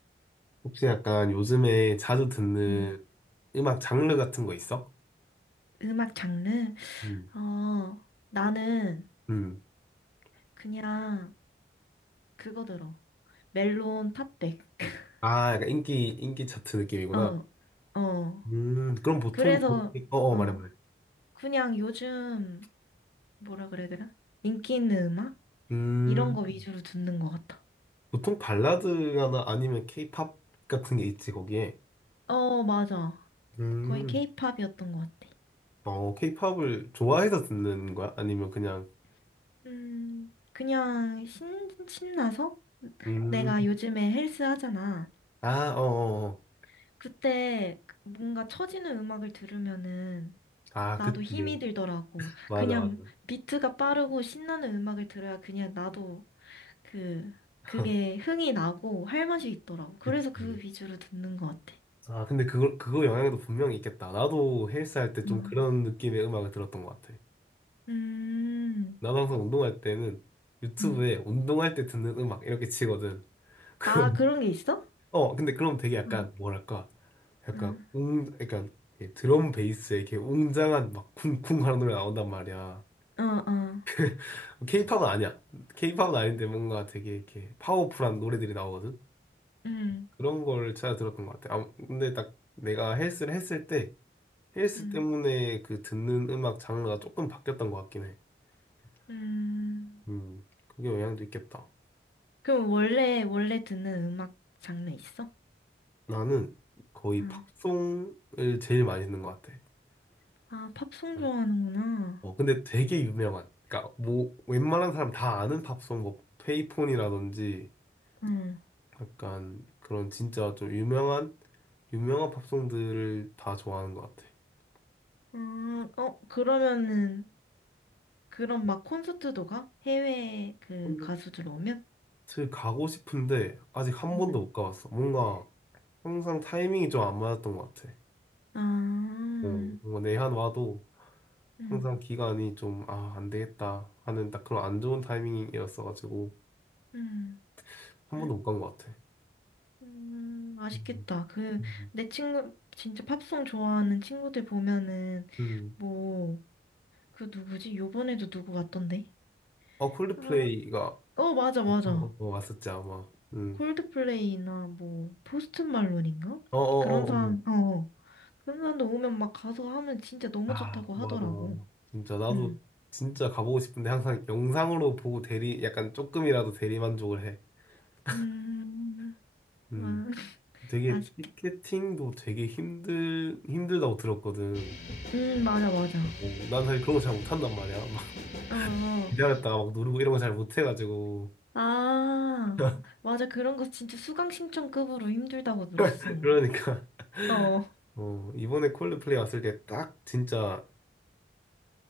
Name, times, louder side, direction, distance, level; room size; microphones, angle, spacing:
voice 1, 0.7-3.0 3.5-4.9 7.0-7.3 9.3-9.6 15.2-17.3 18.5-19.8 20.1-20.7 25.7-26.4 28.1-30.3 30.7-31.7 33.6-34.1 35.8-38.8 43.1-43.5 45.4-46.4 50.7-51.5 52.2-52.9 57.6-57.9 62.1-67.2 69.0-70.2 70.6-73.2 73.6-74.2 75.1-76.8 77.4-78.7 79.0-82.8 83.9-89.0 90.2-92.3 92.6-93.9 94.6-98.1 100.1-100.4 100.8-101.6 106.1-106.5 107.0-109.6 112.2-116.1 116.4-117.7 119.2-121.3 121.9-124.3 130.8-131.1 132.3-135.4 136.0-137.9 139.4-141.1 141.7-146.3 147.7-148.9 150.7-150.8 151.6-151.7 155.4-155.7 159.8-160.9 161.9-163.0 163.3-163.6 166.5-167.3 170.5-171.6 171.9-172.5 172.9-177.4 178.1-178.2 179.7-180.0 180.7-181.0 181.4-184.8 186.2-188.1 188.5-188.7 189.1-191.3 192.6-192.8 195.8-196.8 197.1-197.5 198.0-200.6, left 1 dB, 10° left, 0.7 m, -30 dB
voice 2, 5.8-8.0 8.3-9.0 10.6-11.3 12.4-12.9 13.5-14.5 14.8-15.1 17.1-17.4 17.9-18.4 19.4-19.9 20.3-20.6 21.4-22.7 23.4-24.1 24.4-25.3 26.1-27.6 32.3-33.2 33.8-35.3 39.6-40.3 40.5-42.5 42.8-45.1 47.0-47.7 48.1-50.3 51.0-53.0 53.3-57.3 57.7-61.8 65.2-65.5 67.9-69.0 70.8-71.0 73.9-74.8 76.1-76.2 77.5-77.8 83.2-83.8 89.6-90.1 94.8-95.0 99.1-100.0 102.4-104.3 104.6-105.3 107.2-107.4 110.5-112.2 118.2-118.6 125.3-127.3 128.3-131.8 134.1-134.4 138.5-139.8 141.6-141.9 146.9-147.4 148.2-148.3 149.8-152.5 152.8-156.4 157.2-159.0 160.2-160.5 161.2-162.1 163.5-166.4 166.8-171.6 172.3-172.5 178.1-179.2 179.7-180.4 180.6-181.0 185.1-186.2 188.5-189.2 191.5-192.6 193.0-196.2 197.3-197.7, left 2 dB, 65° left, 0.8 m, -31 dB
sound 1, 184.5-189.5, left 2 dB, 40° left, 1.5 m, -41 dB
7.2 x 5.3 x 3.3 m
head